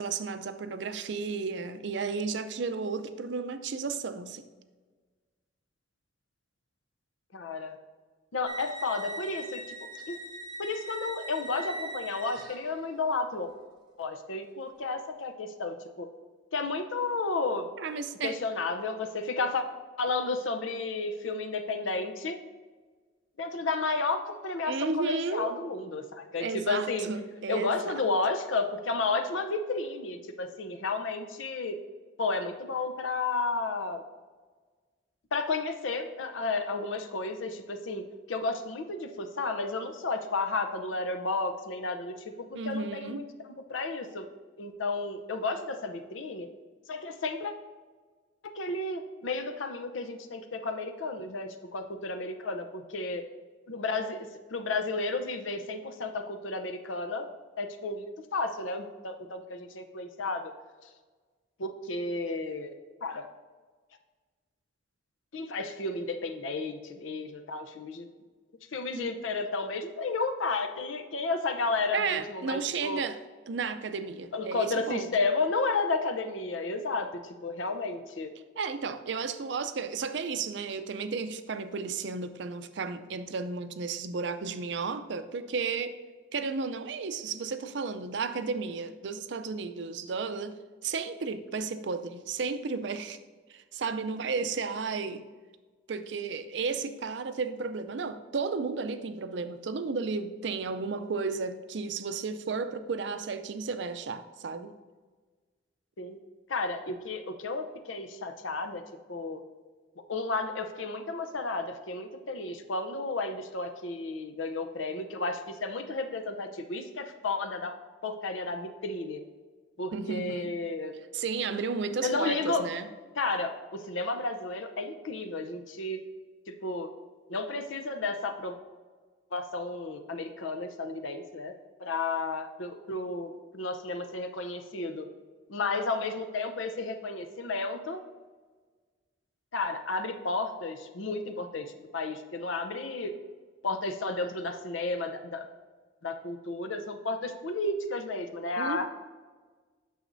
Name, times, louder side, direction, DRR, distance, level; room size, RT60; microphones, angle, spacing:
voice 1, 0.0-4.4 17.8-18.4 24.7-25.6 26.4-28.1 42.5-43.3 69.0-69.2 71.9-73.2 73.5-75.1 78.6-86.0 86.3-93.2 93.5-95.2 95.9-104.7 119.9-120.5 121.1-122.9 148.6-148.9, right 4 dB, 65° right, 10 dB, 0.5 m, -33 dB
voice 2, 7.3-7.8 8.3-9.6 10.1-10.2 10.6-13.5 14.0-16.1 16.5-17.7 18.2-19.6 20.0-22.4 23.4-27.1 27.5-31.8 32.2-34.0 35.3-38.0 38.3-44.3 44.6-46.5 46.9-47.5 48.4-53.2 53.7-57.3 57.6-60.4 61.6-62.7 63.0-63.3 65.3-68.1 68.7-73.0 74.3-77.1 77.4-78.3 106.0-106.2 106.5-108.8 109.1-109.4 110.1-117.7 118.0-119.2 119.8-121.0 122.0-122.7 123.2-126.0 126.6-126.9 127.3-128.6 129.3-131.5 131.8-135.1 135.5-138.0 139.5-143.1 143.6-145.5 146.0-148.9, left 3 dB, 85° left, 8 dB, 0.7 m, -32 dB
sound 1, 8.5-13.0, right 1 dB, 25° right, 0.8 m, -41 dB
9.1 x 6.4 x 2.6 m, 1.4 s
head